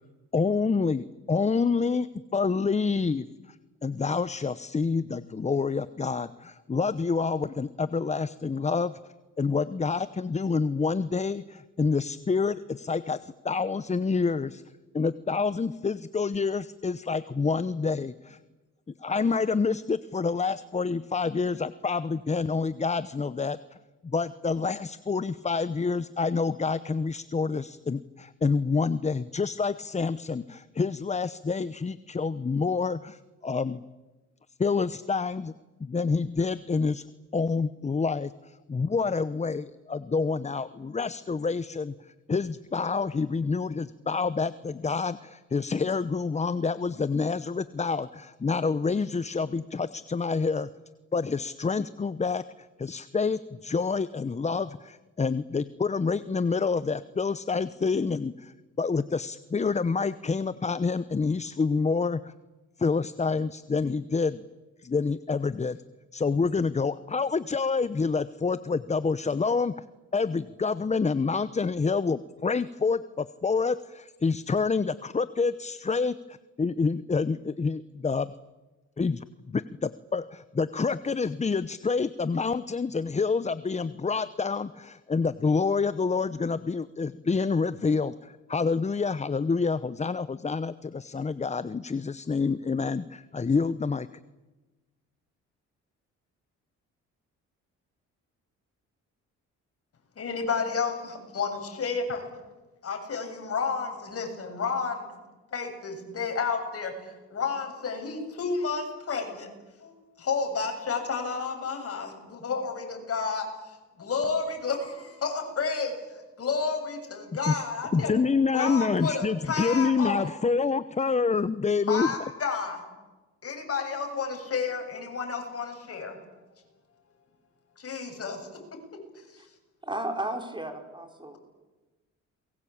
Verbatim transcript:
Only, only believe, and thou shalt see the glory of God. Love you all with an everlasting love. And what God can do in one day in the spirit, it's like a thousand years. And a thousand physical years is like one day. I might have missed it for the last forty-five years. I probably did. Only God's know that. But the last forty-five years, I know God can restore this in, in one day. Just like Samson, his last day, he killed more um, Philistines than he did in his own life. What a way of going out. Restoration. His vow, he renewed his vow back to God. His hair grew long. That was the Nazareth vow. Not a razor shall be touched to my hair. But his strength grew back, his faith, joy, and love. And they put him right in the middle of that Philistine thing. And but with the spirit of might came upon him, and he slew more Philistines than he did than he ever did. So we're going to go out with joy, be led forth with double shalom. Every government and mountain and hill will break forth before us. He's turning the crooked straight. He, he, and he, the, he, the, the crooked is being straight. The mountains and hills are being brought down, and the glory of the Lord is going to be is being revealed. Hallelujah, hallelujah, Hosanna, Hosanna to the Son of God. In Jesus' name, amen. I yield the mic. Anybody else want to share? I'll tell you, Ron, listen, Ron, take this day out there. Ron said he's two months pregnant. Hold by Shatalamaha. Glory to God. Glory, glory, glory to God. I tell Give me nine months. Just give me my full term, baby. My God. Anybody else want to share? Anyone else want to share? Jesus. I'll, I'll share, Apostle.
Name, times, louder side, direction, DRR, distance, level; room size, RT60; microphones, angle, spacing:
voice 1, 0.3-3.3 3.8-9.0 9.4-13.2 13.4-14.6 14.9-18.4 19.0-23.6 24.0-33.8 34.6-35.5 35.8-37.0 37.3-41.9 42.3-50.7 51.1-52.4 52.8-62.3 62.8-64.4 64.8-65.8 66.1-69.7 70.1-76.1 76.6-78.3 79.0-94.1 117.5-117.6 117.9-122.1, left 4 dB, 20° left, 15 dB, 0.8 m, -27 dB
voice 2, 100.2-102.2 102.8-105.1 105.5-109.5 109.8-118.1 118.5-120.3 121.9-122.8 123.4-126.2 127.8-128.5, left 5 dB, 50° left, 4 dB, 7.9 m, -31 dB
voice 3, 129.8-131.4, right 1 dB, 15° right, 5 dB, 4.6 m, -34 dB
29.5 x 22.5 x 8.7 m, 1.2 s
cardioid pair, 90°, 30 cm